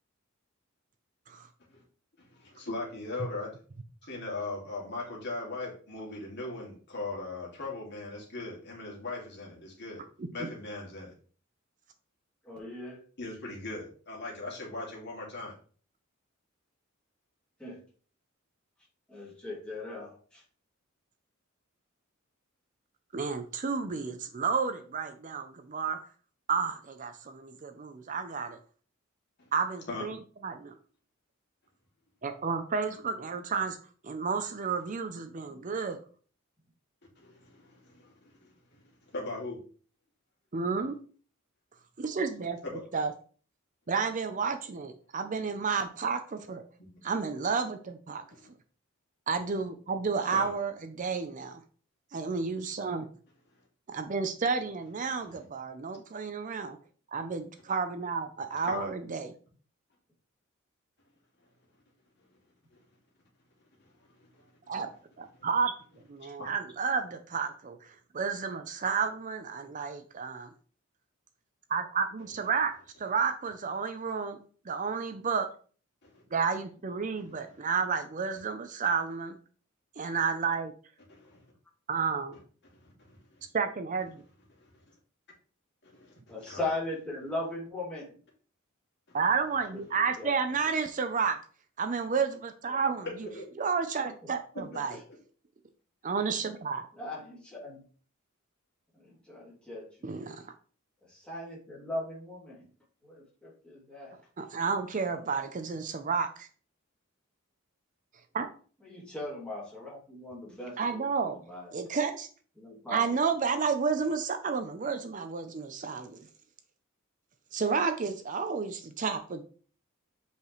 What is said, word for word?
Slocky Elder. I seen the uh, uh, Michael Jai White movie, the new one called uh, Trouble Man. That's good. Him and his wife is in it. It's good. Method Man's in it. Oh yeah. Yeah, it's pretty good. I like it. I should watch it one more time. Yeah. Let's check that out. Man, Tubi, it's loaded right now, Gabar. Oh, they got so many good movies. I got it. I've been screenshotting them. And on Facebook, every time, and most of the reviews has been good. About who? Hmm? It's just different stuff. But I've been watching it. I've been in my Apocrypha. I'm in love with the Apocrypha. I do I do an hour a day now. I'm gonna use some. I've been studying now, Gabar. No playing around. I've been carving out an hour a day. Apocrypha, man. I love the Apocrypha. Wisdom of Solomon. I like um I, I mean Sirach. Sirach was the only room, the only book that I used to read, but now I like Wisdom of Solomon and I like um Second Ezra. A silent and loving woman. I don't want to be I say I'm not in Sirach. I'm in Wisdom of Solomon. You you always try to cut somebody on the Shabbat. Nah, he's trying, he's trying to catch you. Nah. A silent and loving woman. What a scripture is that? I don't care about it because it's Sirach. What are you talking about? Sirach is one of the best. I know. It cuts. I know, but I like Wisdom of Solomon. Where's my Wisdom of Solomon? Sirach is always the top of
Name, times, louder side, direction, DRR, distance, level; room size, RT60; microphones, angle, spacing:
voice 1, 2.2-3.5 4.0-10.0 10.3-11.1 13.2-15.6 29.4-29.5 29.9-30.1 37.2-38.4 38.7-38.8 39.1-39.6 42.6-42.8 48.3-48.5 50.3-50.5 55.2-55.3 58.5-58.9 62.7-62.8 63.8-63.9 64.2-64.7 65.3-65.5 66.4-66.5 76.0-76.2 77.5-77.6 81.1-81.4 82.7-83.5 84.6-84.7 85.8-86.7 89.1-89.2 93.0-93.4 94.5-94.6 94.9-95.0, left 2 dB, 55° left, -3 dB, 2.4 m, -39 dB
voice 2, 10.2-10.5 23.1-26.0 26.5-28.6 29.5-30.2 30.4-30.8 32.2-33.8 34.0-36.0 40.5-41.0 42.0-42.6 42.9-43.1 43.9-46.6 47.0-48.2 49.3-51.6 52.1-53.1 53.9-56.8 57.1-59.3 64.7-64.9 65.2-65.8 66.1-70.5 71.7-72.7 73.0-74.4 74.7-75.5 76.3-79.4 80.0-80.7 81.9-82.4 83.5-84.2 89.1-91.4 91.8-93.1 93.6-95.0 96.0-96.8 100.0-100.5 104.4-106.5 108.3-108.5 110.8-111.3 111.7-112.3 112.9-116.3 117.5-119.4, right 5 dB, 40° right, 8 dB, 0.5 m, -31 dB
voice 3, 12.4-13.0 17.6-17.8 19.1-20.4 86.3-88.2 89.7-90.4 96.9-97.8 98.9-100.1 101.0-102.7 103.0-104.2 108.8-111.7 112.6-113.2, left 2 dB, 5° left, -6 dB, 2.6 m, -39 dB
8.1 x 4.9 x 3.1 m, 0.42 s
head